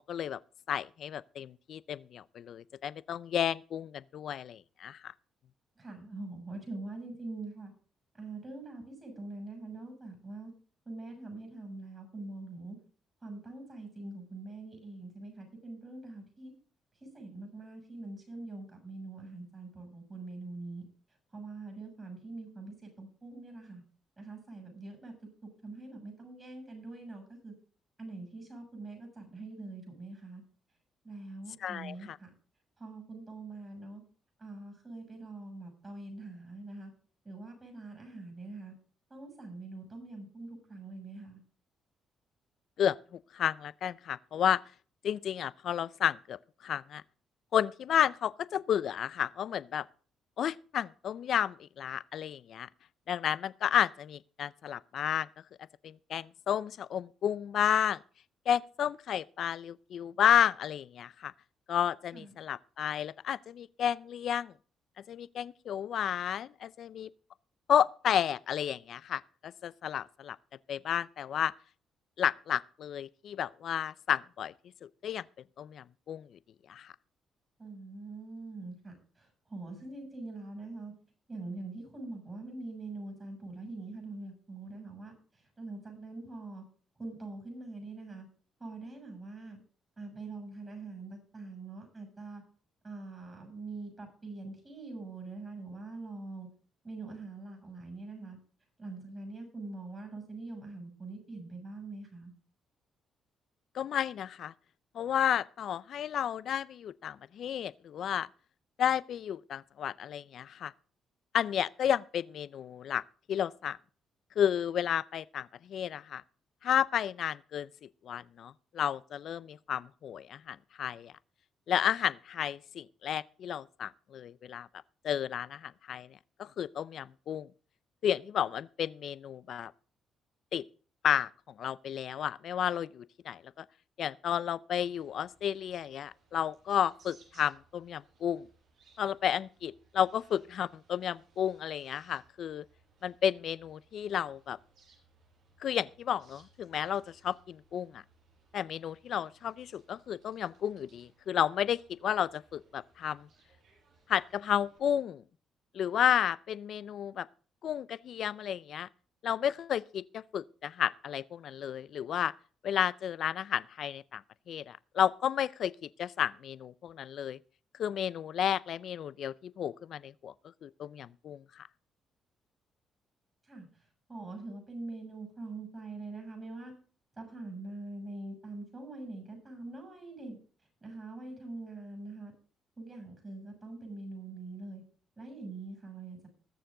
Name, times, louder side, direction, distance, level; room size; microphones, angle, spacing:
voice 1, 0.1-0.4 0.7-5.0 31.6-32.2 42.8-43.0 43.3-44.6 45.0-46.4 46.6-47.0 47.5-49.8 50.4-52.7 53.1-55.3 55.8-58.0 58.5-61.3 61.7-64.5 65.1-67.1 67.7-70.4 70.7-71.5 72.2-74.5 74.8-75.2 75.6-76.3 76.7-76.9 103.7-104.5 104.9-108.3 108.8-110.7 111.3-113.0 113.3-113.8 114.4-116.2 116.6-117.7 118.0-121.1 121.7-124.7 125.0-126.1 126.4-127.5 128.0-129.7 130.5-130.6 131.0-131.3 131.6-133.6 134.0-138.4 139.0-142.6 143.0-144.6 145.6-148.0 148.5-153.3 154.1-155.2 155.7-157.3 157.6-158.9 159.2-162.3 162.6-164.2 164.5-167.4 167.8-170.3 170.6-171.6, left 9 dB, 65° left, 0.4 m, -32 dB
voice 2, 5.8-7.7 8.1-10.5 10.9-12.8 13.2-16.5 17.0-20.9 21.3-23.8 24.2-27.5 28.0-30.4 31.0-32.3 32.8-34.0 34.4-36.9 37.2-38.7 39.1-41.4 62.1-62.3 77.6-80.9 81.3-86.6 87.0-88.3 88.6-89.6 90.0-92.4 92.8-96.5 96.8-98.4 98.8-102.3 173.5-173.7 174.1-176.7 177.2-180.4 180.8-182.3 182.8-184.8 185.2-186.3, right 2 dB, 25° right, 7.1 m, -44 dB
sound 1, 135.0-154.8, right 3 dB, 60° right, 7.5 m, -66 dB
20.5 x 6.9 x 3.8 m
cardioid pair, 90°, 0 cm